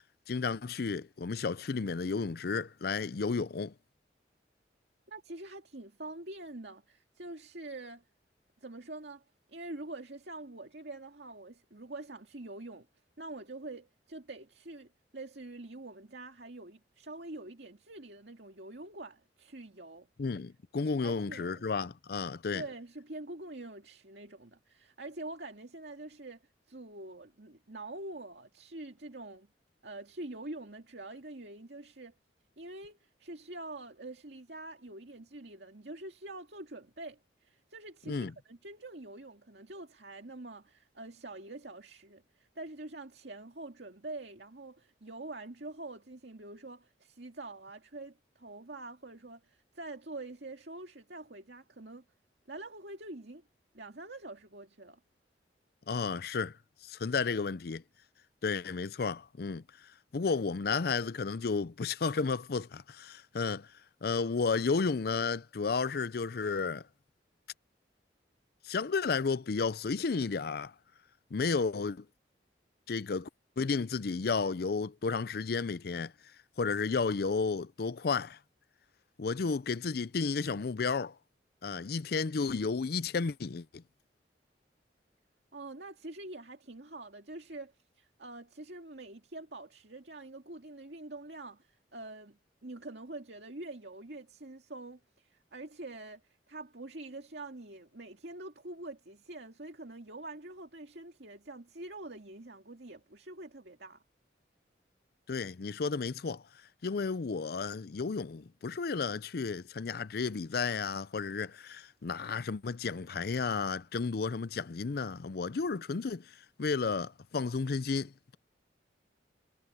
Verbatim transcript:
经常去我们小区里面的游泳池来游泳。那其实还挺方便的，就是怎么说呢？因为如果是像我这边的话，我如果想去游泳，那我就会就得去类似于离我们家还有一稍微有一点距离的那种游泳馆去游，嗯，公共游泳而且池是吧？啊，对。对，是偏公共游泳池那种的。而且我感觉现在就是阻挠我去这种呃去游泳的主要一个原因，就是因为是需要呃是离家有一点距离的，你就是需要做准备。就是其实可嗯能真正游泳可能就才那么呃小一个小时，但是就像前后准备，然后游完之后进行，比如说洗澡啊、吹头发，或者说再做一些收拾，再回家，可能来来回回就已经两三个小时过去了。啊，是存在这个问题，对，没错儿嗯。不过我们男孩子可能就不需要这么复杂，嗯呃，我游泳呢，主要是就是相对来说比较随性一点儿，没有这个规定自己要游多长时间每天，或者是要游多快，我就给自己定一个小目标儿啊，一天就游一千米。哦，那其实也还挺好的，就是，呃，其实每一天保持着这样一个固定的运动量，呃，你可能会觉得越游越轻松，而且它不是一个需要你每天都突破极限，所以可能游完之后对身体的像肌肉的影响估计也不是会特别大。对，你说的没错，因为我游泳不是为了去参加职业比赛呀，或者是拿什么奖牌呀，争夺什么奖金呐，我就是纯粹为了放松身心，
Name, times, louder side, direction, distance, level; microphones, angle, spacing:
voice 1, 0.3-3.7 20.2-22.6 38.1-38.3 55.9-56.6 56.8-57.8 58.4-59.6 60.1-63.7 64.0-66.8 68.6-70.7 71.3-72.1 72.9-73.3 73.6-76.1 76.6-78.4 79.2-81.1 81.6-83.8 105.3-106.4 106.8-116.3 116.6-118.4, left 4 dB, 60° left, 0.5 m, -32 dB
voice 2, 5.1-8.0 8.6-12.9 13.2-20.1 21.0-21.7 22.5-29.5 29.8-32.2 32.6-52.0 52.5-53.4 53.7-55.0 85.5-104.0, right 2 dB, 70° right, 2.3 m, -45 dB
head